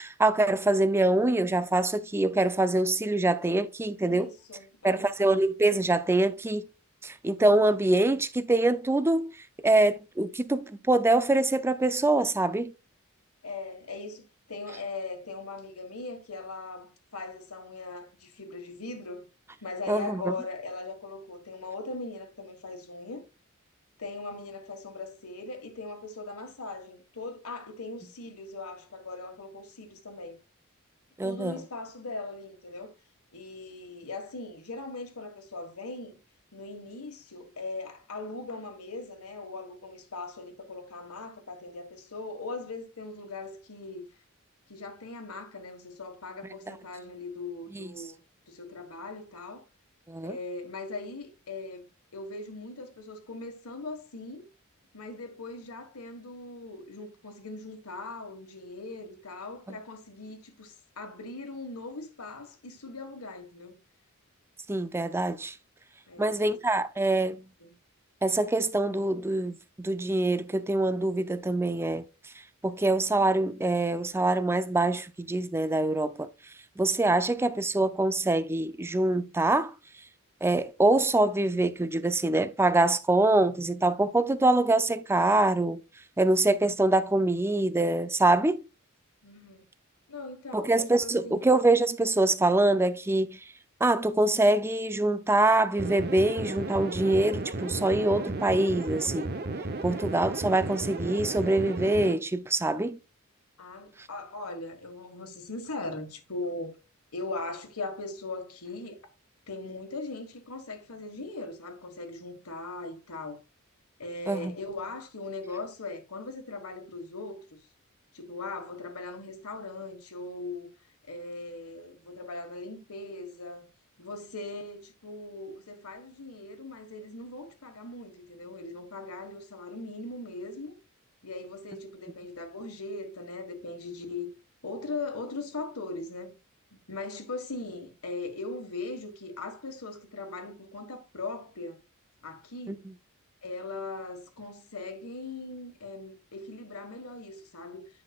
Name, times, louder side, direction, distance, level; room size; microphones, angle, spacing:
voice 1, 0.0-4.3 4.8-6.7 7.0-9.3 9.6-12.7 19.9-20.3 31.2-31.6 46.7-46.8 47.7-47.9 50.1-50.4 59.7-59.8 64.7-65.5 66.2-67.4 68.2-72.0 72.6-76.3 76.8-79.7 80.4-85.8 86.2-88.6 90.5-93.4 93.8-99.3 99.8-103.0 114.3-114.5 142.7-142.8, right 2 dB, 10° right, 0.4 m, -24 dB
voice 2, 4.1-5.3 13.4-14.2 14.5-19.3 19.6-23.2 24.0-30.4 31.2-32.9 33.3-36.2 36.5-44.1 44.7-48.2 48.5-49.6 50.2-51.9 52.1-54.5 54.9-63.8 66.1-66.6 67.6-67.7 89.2-89.6 90.1-91.6 103.6-106.8 107.1-109.0 109.5-113.4 114.0-117.6 118.1-120.7 121.1-123.7 124.0-130.7 131.2-134.3 134.6-136.3 136.7-141.8 142.2-142.8 143.4-147.9, left 3 dB, 80° left, 1.6 m, -39 dB
sound 1, 95.8-102.1, right 2 dB, 45° right, 0.9 m, -34 dB
9.9 x 5.8 x 2.4 m
head